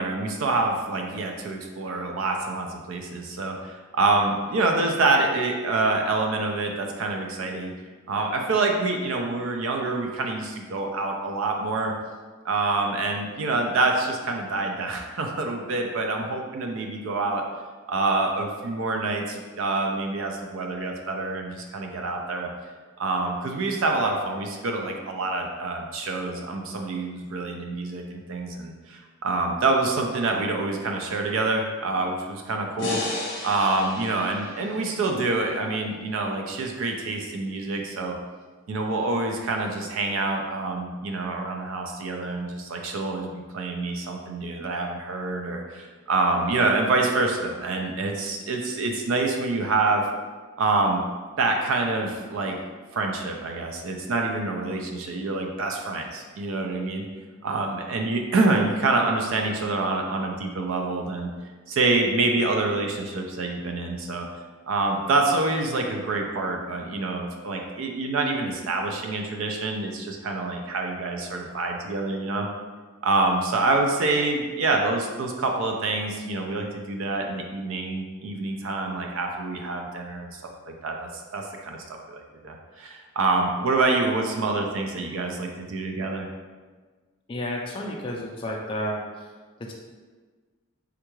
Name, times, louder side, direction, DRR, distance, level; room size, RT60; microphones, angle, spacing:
voice 1, 0.0-7.7 8.1-11.9 12.4-17.4 17.9-22.5 23.0-33.0 33.4-38.1 38.7-50.0 50.6-51.0 51.4-52.6 52.9-57.0 57.4-61.3 61.7-64.3 64.7-72.5 73.0-80.4 80.7-81.8 82.1-86.3, right 3 dB, 75° right, 2 dB, 0.4 m, -26 dB
sound 1, 32.8-36.0, left 2 dB, 60° left, 0.7 m, -34 dB
voice 2, 87.3-89.3 89.6-89.7, equal, 25° left, -1 dB, 0.3 m, -31 dB
3.6 x 2.3 x 3.0 m, 1.4 s
head